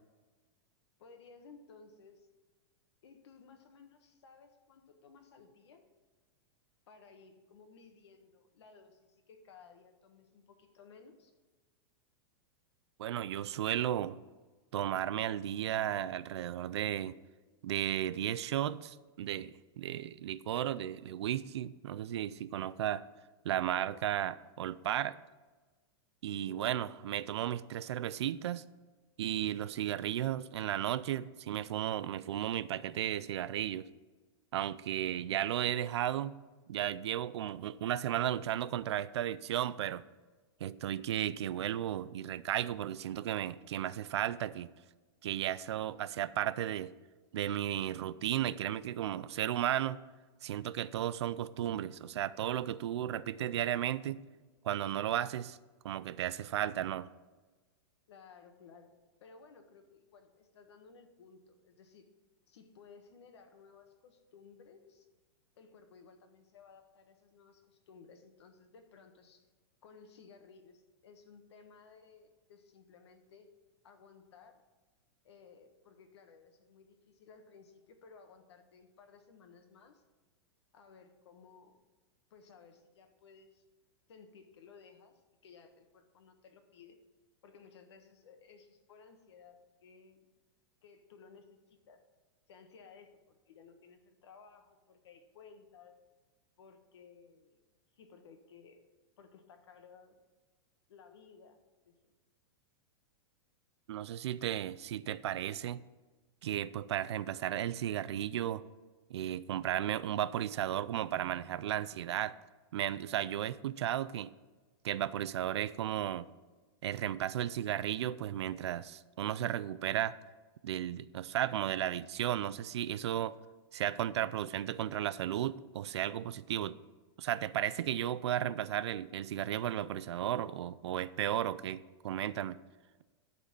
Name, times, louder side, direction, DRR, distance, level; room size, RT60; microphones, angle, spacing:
voice 1, 1.0-2.3 3.0-5.9 6.9-11.3 26.3-26.8 35.3-35.5 58.1-58.9 59.2-62.1 62.5-65.1 65.6-69.5 69.8-73.5 73.8-74.6 75.2-80.0 80.7-81.8 82.3-83.6 84.1-87.0 87.4-90.3 90.8-92.0 92.5-96.0 96.6-97.6 97.9-98.8 99.2-100.3 100.9-101.6 101.8-101.9, left 5 dB, 80° left, 6 dB, 1.3 m, -58 dB
voice 2, 13.0-14.2 14.7-17.2 17.6-23.0 23.4-25.2 26.2-28.6 29.2-33.9 34.5-36.4 36.7-40.0 40.6-44.7 45.2-46.9 47.3-50.0 50.4-54.2 54.6-55.6 55.8-57.1 103.9-105.8 106.4-108.6 109.1-112.3 112.7-114.3 114.8-116.3 116.8-120.2 120.6-123.4 123.7-126.8 127.2-132.6, right 11 dB, 85° right, 17 dB, 0.4 m, -34 dB
11.5 x 4.1 x 7.2 m, 1.3 s
supercardioid pair, 165°, 14 cm